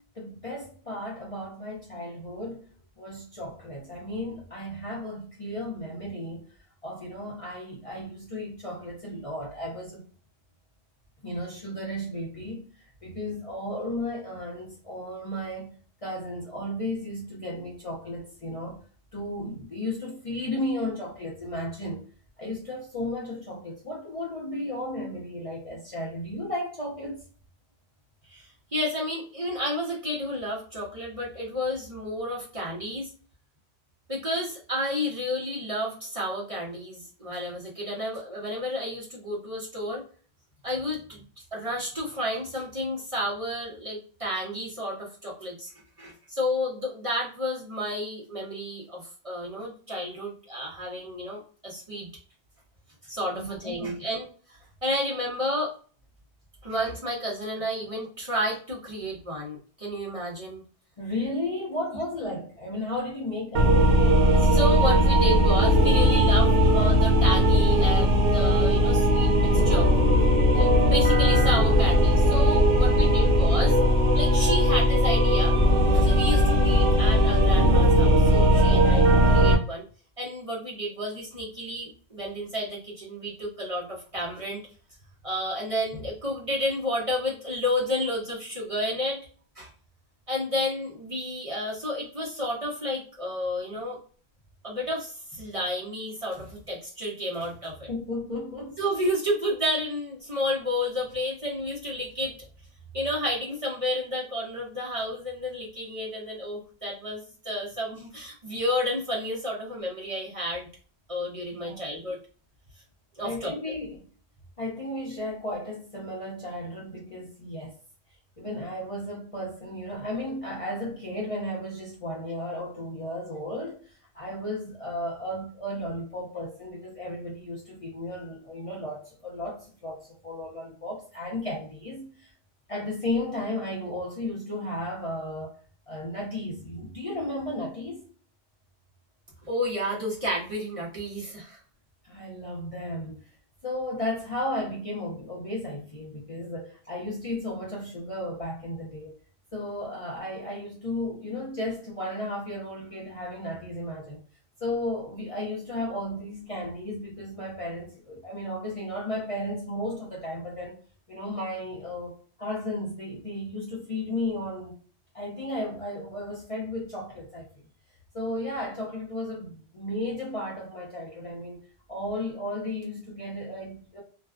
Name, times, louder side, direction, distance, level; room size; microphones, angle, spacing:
voice 1, 0.1-2.7 3.0-6.5 6.8-10.1 11.2-12.6 13.0-15.7 16.0-18.8 19.1-22.1 22.4-27.2 53.3-53.9 61.0-63.7 72.8-73.2 97.9-98.8 111.6-111.9 113.2-114.1 114.6-117.8 118.4-132.3 132.7-135.6 135.9-138.1 142.0-143.3 143.6-149.1 149.5-154.2 154.6-160.8 161.1-164.8 165.1-167.5 168.1-174.0, left 1 dB, 35° left, 0.6 m, -34 dB
voice 2, 28.3-33.1 34.1-40.0 40.6-41.2 41.5-45.7 46.0-52.1 53.1-54.3 54.8-55.7 56.6-60.6 64.3-69.9 70.5-73.7 74.1-75.6 75.9-79.8 80.2-84.6 85.2-89.2 89.6-89.7 90.3-94.0 94.6-97.9 98.8-102.3 102.9-107.2 107.4-110.7 111.1-112.2 113.2-113.7 139.5-141.6, left 1 dB, 35° right, 0.8 m, -31 dB
sound 1, 63.5-79.5, equal, 75° right, 1.0 m, -19 dB
2.5 x 2.2 x 2.3 m
omnidirectional pair, 1.1 m